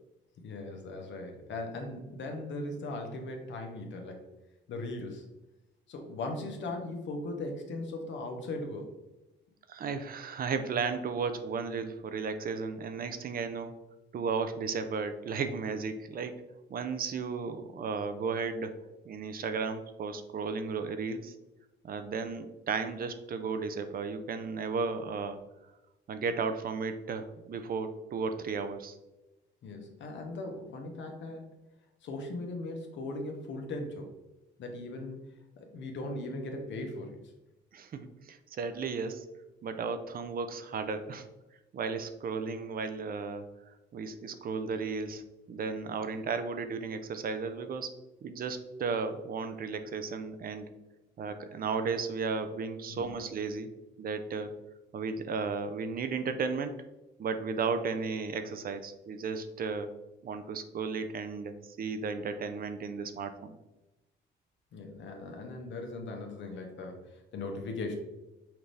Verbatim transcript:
Yes, that's right. And and then there is the ultimate time eater, like the reels. So once you start, you forget the extents of the outside world. I I plan to watch one reel for relaxation, and next thing I know, two hours disappeared like magic. Like once you uh, go ahead in Instagram for scrolling ro- reels, uh, then time just go disappear. You can never uh, uh, get out from it uh, before two or three hours. Yes, and, and the funny fact that social media made scrolling a full-time job that even uh, we don't even get a paid for it. Sadly, yes, but our thumb works harder while scrolling, while uh, we s- scroll the reels, than our entire body during exercises because we just uh, want relaxation. And uh, c- nowadays, we are being so much lazy that uh, we uh, we need entertainment, but without any exercise. We just uh, want to scroll it and see the entertainment in the smartphone. Yeah, and, and then there is another thing like the the notification.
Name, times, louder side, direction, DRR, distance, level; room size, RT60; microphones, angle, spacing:
voice 1, 0.4-4.2 4.7-5.3 5.9-8.9 29.6-31.5 32.0-34.2 34.6-35.2 35.6-37.2 52.9-53.1 64.7-68.0, left 2 dB, 70° left, 4 dB, 0.9 m, -39 dB
voice 2, 9.7-13.7 14.1-16.4 16.7-18.8 19.0-21.3 21.8-25.4 26.1-29.0 37.7-39.3 39.6-41.3 41.7-45.2 45.5-47.9 48.2-50.7 51.2-53.7 54.0-54.5 54.9-56.7 57.2-59.9 60.2-63.6, right 5 dB, 50° right, 9 dB, 0.5 m, -34 dB
5.7 x 2.6 x 3.2 m, 1.0 s
cardioid pair, 90°, 20 cm